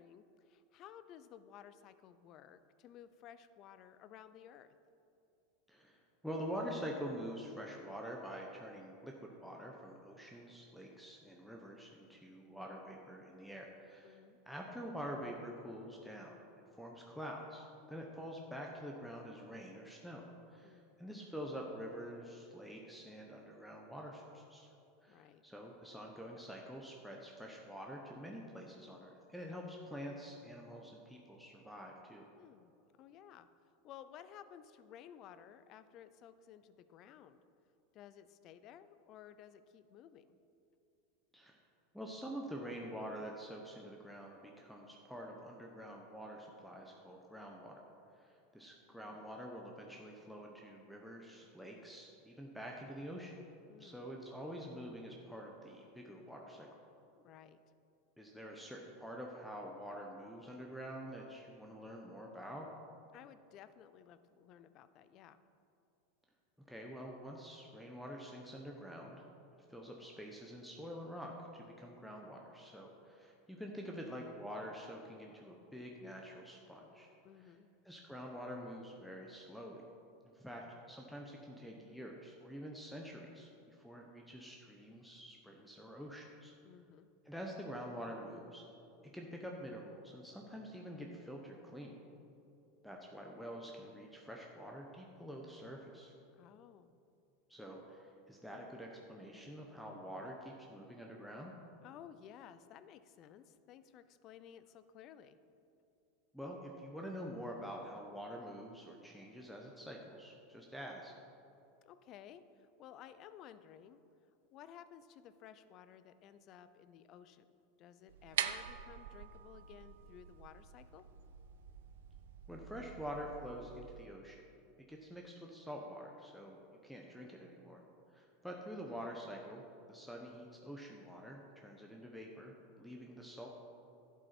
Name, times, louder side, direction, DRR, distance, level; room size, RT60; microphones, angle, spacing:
voice 1, 0.0-4.8 14.0-14.4 20.6-21.0 25.1-25.4 32.4-32.7 33.0-37.4 37.9-40.4 48.9-49.2 53.7-54.0 57.2-57.6 63.1-65.4 77.2-77.7 86.6-87.1 96.3-96.9 101.8-105.4 111.8-114.0 114.5-117.5 117.8-121.1, left 9 dB, 45° left, 13 dB, 0.5 m, -56 dB
voice 2, 5.7-14.2 14.4-24.7 25.0-32.2 41.3-41.6 41.9-47.8 48.2-53.4 53.8-56.7 58.2-62.7 66.7-69.2 69.7-77.1 77.4-77.5 77.8-79.8 80.3-86.5 87.2-88.6 89.1-92.0 92.8-96.1 97.5-101.5 106.3-111.1 122.5-124.4 124.9-126.6 126.8-127.8 128.1-133.5, equal, ahead, -1 dB, 1.0 m, -47 dB
sound 1, 118.1-124.1, right 10 dB, 80° right, 0.5 m, -44 dB
11.0 x 8.2 x 4.4 m, 2.7 s
hypercardioid pair, 105°, 0 cm